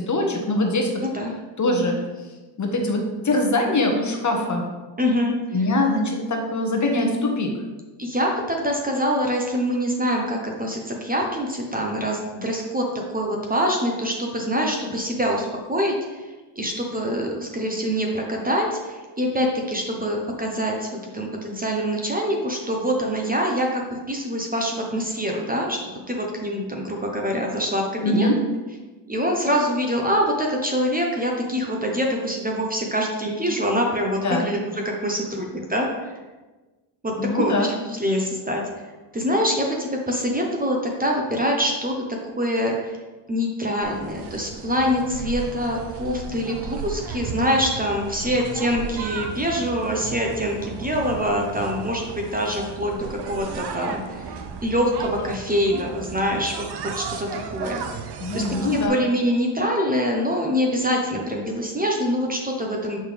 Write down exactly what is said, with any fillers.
Цветочек, но вот здесь вот Ну да. тоже вот эти вот терзания у шкафа Мгм. меня, значит, так, э, загоняют в тупик. Я бы тогда сказала, ра если мы не знаем, как относятся к ярким цветам, и раз дресс-код такой вот важный, то чтобы, знаешь, чтобы себя успокоить и чтобы, скорее всего, не прогадать, и опять-таки, чтобы показать вот этому потенциальному начальнику, что вот она я, я как бы вписываюсь в вашу атмосферу, да, чтобы ты вот к нему там, грубо говоря, зашла в кабинет, Мгм. и он сразу увидел: "А, вот этот человек, я таких вот одетых у себя в офисе каждый день вижу, она прям вот Да. выглядит уже как мой сотрудник", да. Вот Ну такое вот еще да. впечатление создать. Ты знаешь, я бы тебе посоветовала тогда выбирать что-то такое нейтральное. То есть в плане цвета кофты или блузки, знаешь, там все оттенки бежевого, все оттенки белого, там, может быть, даже вплоть до какого-то там легкого кофейного, знаешь, вот, вот что-то такое. То есть Ну такие да. более-менее нейтральные, но не обязательно прям белоснежные, но вот что-то в этом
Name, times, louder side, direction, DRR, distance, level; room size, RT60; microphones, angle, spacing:
voice 1, 0.1-0.9 1.6-1.9 2.6-4.6 5.5-7.5 28.0-28.3 34.2-34.5 37.2-37.7 58.2-59.0, left 2 dB, 35° left, 2 dB, 1.2 m, -22 dB
voice 2, 1.0-1.3 5.0-5.3 8.0-12.9 13.1-16.3 16.6-20.9 21.1-28.3 29.1-34.6 34.8-36.1 37.0-37.5 37.9-38.6 39.1-41.9 42.2-43.0 43.3-56.5 57.0-57.8 58.3-63.0, equal, 15° right, 0 dB, 1.0 m, -25 dB
sound 1, 43.8-58.9, right 5 dB, 50° right, 0.8 m, -34 dB
6.9 x 5.4 x 3.5 m, 1.2 s
cardioid pair, 100°, 50 cm